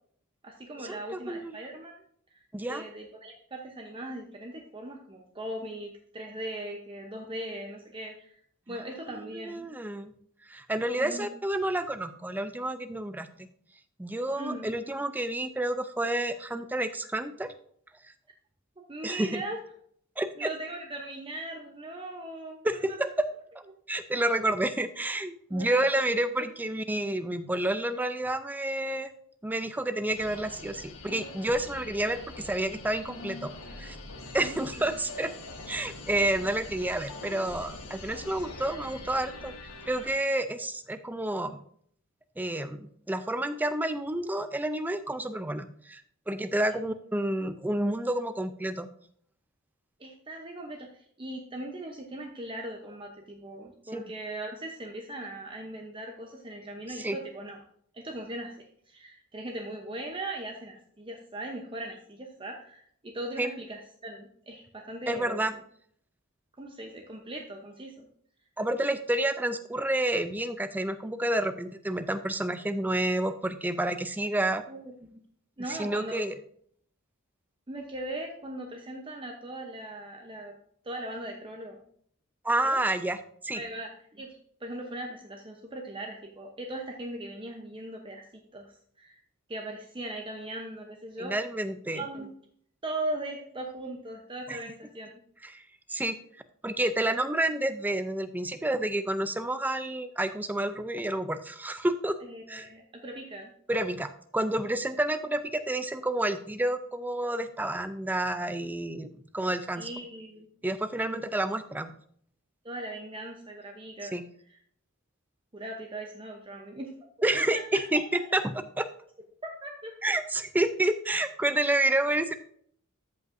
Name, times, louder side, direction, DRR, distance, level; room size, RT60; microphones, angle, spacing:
voice 1, 0.4-2.0 2.3-8.4 8.7-9.7 11.0-11.3 14.4-14.7 18.9-19.6 20.4-22.6 23.0-23.1 25.5-26.1 34.4-34.9 50.0-57.6 57.9-58.6 58.9-65.4 66.6-68.1 74.7-75.2 75.6-76.2 77.7-80.5 80.8-81.8 82.6-82.8 83.5-88.7 89.0-89.2 89.5-91.3 91.9-92.3 92.8-95.1 102.2-103.5 109.8-110.5 112.6-114.1 114.5-114.6 115.5-116.9 117.3-117.8 119.6-119.9, right 1 dB, 25° right, 2 dB, 0.8 m, -39 dB
voice 2, 9.1-10.1 10.5-13.5 14.0-17.5 19.0-19.4 20.2-20.5 22.6-23.1 23.9-29.1 29.4-33.5 33.8-34.0 34.3-35.3 35.7-39.5 39.9-41.6 42.4-46.0 46.3-48.9 53.9-54.0 57.0-57.2 63.4-63.5 65.1-65.5 68.6-74.6 75.7-76.4 82.4-83.2 83.4-83.6 91.2-92.0 94.5-94.6 95.4-95.6 95.9-96.2 96.6-102.2 102.5-102.7 103.7-109.1 109.3-109.9 110.6-111.9 114.1-114.2 117.2-118.0 118.3-118.4 118.8-118.9 120.0-122.4, right 1 dB, 10° right, 11 dB, 0.4 m, -29 dB
sound 1, 30.1-40.2, left 2 dB, 90° left, 1.3 m, -43 dB
13.5 x 5.4 x 2.6 m, 0.63 s
head